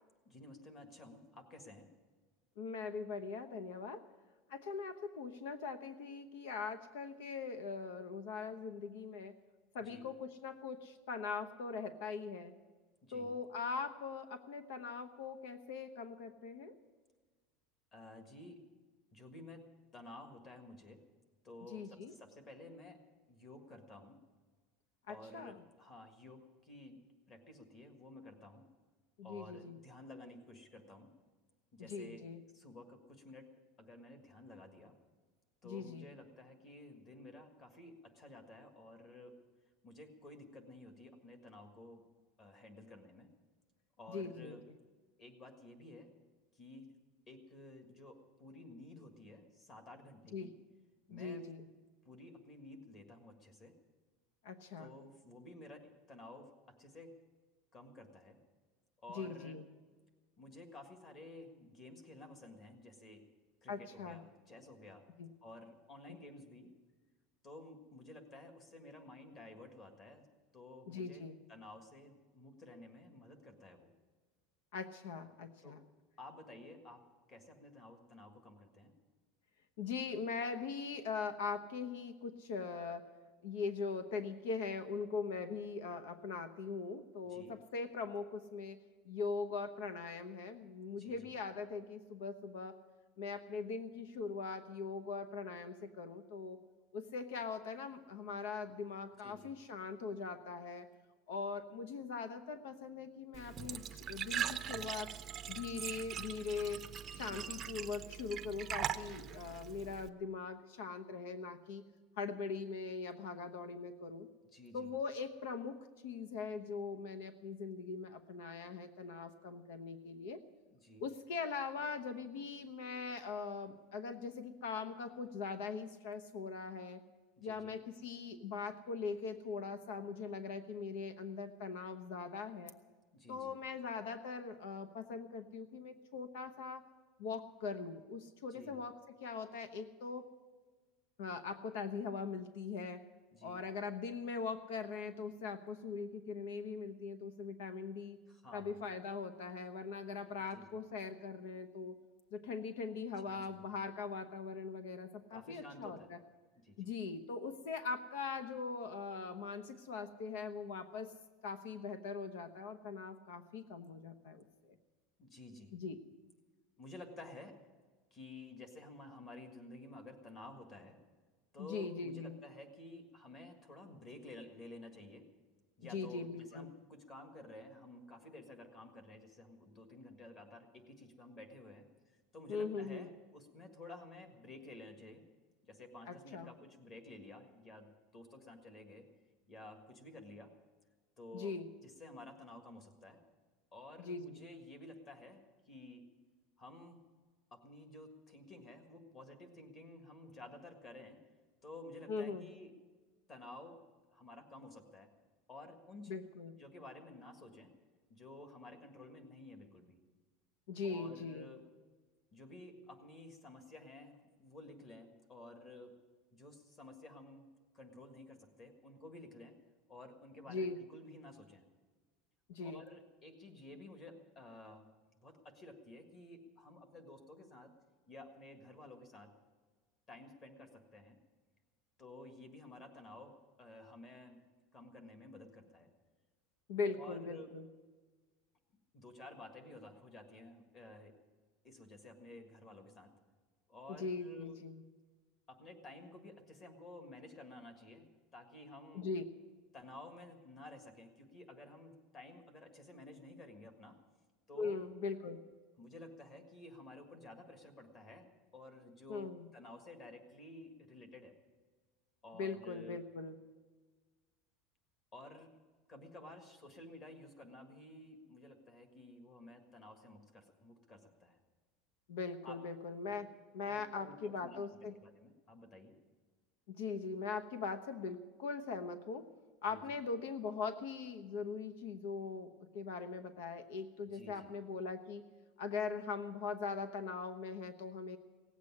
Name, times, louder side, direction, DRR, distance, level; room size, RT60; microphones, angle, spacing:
voice 1, 0.2-1.9 9.8-10.1 13.0-13.3 17.9-18.6 19.1-19.7 19.9-21.0 21.4-23.0 23.3-24.1 25.1-27.0 27.3-28.7 29.2-31.1 31.7-32.2 32.5-33.5 33.8-34.9 35.6-39.3 39.8-42.0 42.4-43.3 44.0-44.6 45.2-46.1 46.5-46.9 47.3-50.5 51.1-51.4 52.0-53.7 54.8-57.1 57.7-58.4 59.0-59.6 60.4-63.2 63.6-65.0 65.4-66.7 67.4-70.3 70.5-73.9 75.6-75.8 76.2-78.9 87.3-87.6 91.0-91.3 99.2-99.5 107.2-107.4 114.5-114.9 120.7-121.0 127.4-127.7 133.1-133.5 138.5-138.8 143.3-143.6 148.3-148.8 150.5-150.7 153.2-153.7 155.3-156.1 156.6-156.9 165.2-165.7 166.8-167.5 168.1-171.0 171.5-175.2 175.8-181.8 182.3-185.2 185.6-189.1 189.5-190.5 191.2-191.5 191.8-193.2 193.7-196.1 196.6-197.0 197.5-201.2 201.6-202.7 203.3-203.8 204.1-205.1 205.5-206.1 206.6-207.7 208.1-210.0 210.8-211.6 212.3-215.9 216.3-219.6 219.9-221.7 222.6-224.9 225.2-227.7 228.1-229.3 230.1-231.2 232.0-234.4 234.7-235.9 236.8-237.5 238.9-241.1 241.6-243.1 243.7-244.6 245.5-248.1 248.3-249.1 249.7-254.0 254.5-254.8 255.8-261.3 262.2-263.0 265.1-265.5 265.9-271.4 272.4-272.6 273.6-275.9 279.7-279.9 284.1-284.5, left 2 dB, 25° left, 6 dB, 1.7 m, -53 dB
voice 2, 2.6-4.0 4.5-9.3 9.7-12.5 13.1-16.7 21.7-22.1 25.1-25.6 29.2-29.8 31.8-32.4 35.6-36.1 44.1-44.6 50.3-50.5 51.1-51.7 54.4-54.9 59.1-59.6 63.7-64.2 65.2-65.3 70.9-71.4 74.7-75.8 79.8-83.1 83.4-88.8 89.0-92.7 93.2-96.6 96.9-100.9 101.3-105.1 105.5-106.8 107.1-111.8 112.2-114.3 114.7-115.8 116.0-120.4 121.0-127.0 127.4-132.7 133.3-136.8 137.2-138.9 139.2-140.2 141.2-143.0 143.4-148.2 148.5-152.0 152.3-156.2 156.8-161.1 161.4-164.7 165.7-166.0 171.6-172.4 175.9-176.7 182.5-183.1 186.1-186.5 191.3-191.7 194.0-194.4 202.1-202.5 206.1-206.5 210.7-211.5 220.5-220.8 222.5-222.8 236.7-237.7 243.9-244.8 248.9-249.2 254.6-255.4 259.1-259.5 262.3-263.4 272.1-273.3 273.5-274.9 276.8-279.3 279.6-285.2 285.6-288.2, left 5 dB, 85° left, 10 dB, 1.0 m, -41 dB
Glass / Trickle dribble / Fill (with liquid), 103.3-110.1, right 9 dB, 20° right, 0.6 m, -41 dB
17.5 x 8.3 x 9.7 m, 1.4 s
supercardioid pair, 175°, 0 cm